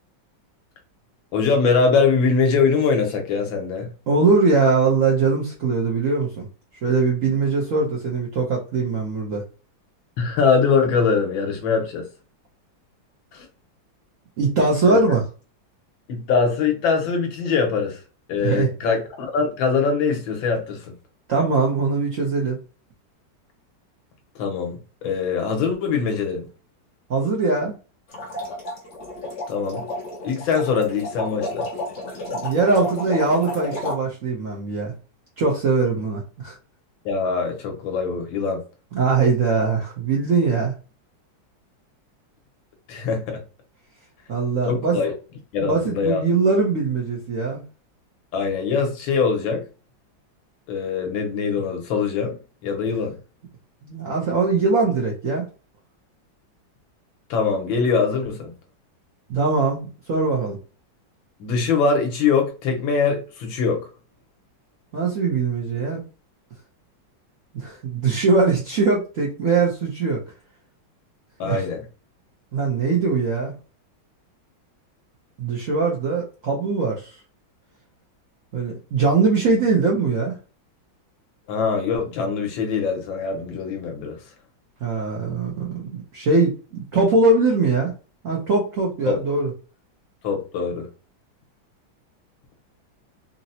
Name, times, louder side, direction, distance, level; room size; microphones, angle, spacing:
voice 1, 1.3-3.9 10.2-12.0 13.3-13.5 14.9-15.0 16.1-18.0 18.3-20.9 24.3-26.5 29.5-29.8 30.2-31.7 37.0-38.6 42.9-43.4 44.6-45.1 45.5-46.2 48.3-49.6 50.7-52.4 52.6-53.2 57.3-58.5 61.4-63.9 71.4-71.8 81.5-84.2 89.1-89.2 90.2-90.9, left 5 dB, 85° left, 1.6 m, -22 dB
voice 2, 4.1-6.5 6.8-9.4 14.4-15.2 18.4-18.7 21.3-22.6 27.1-27.7 32.4-34.9 35.4-36.6 38.9-40.7 44.3-45.0 45.6-47.6 53.8-55.4 59.3-60.6 64.9-66.0 67.5-70.2 71.4-71.6 72.5-73.5 75.4-77.2 78.5-80.3 84.8-87.9 88.2-89.5, right 4 dB, 65° right, 0.8 m, -21 dB
sound 1, 28.1-33.9, left 1 dB, 45° left, 1.0 m, -31 dB
4.0 x 2.0 x 2.7 m
omnidirectional pair, 2.1 m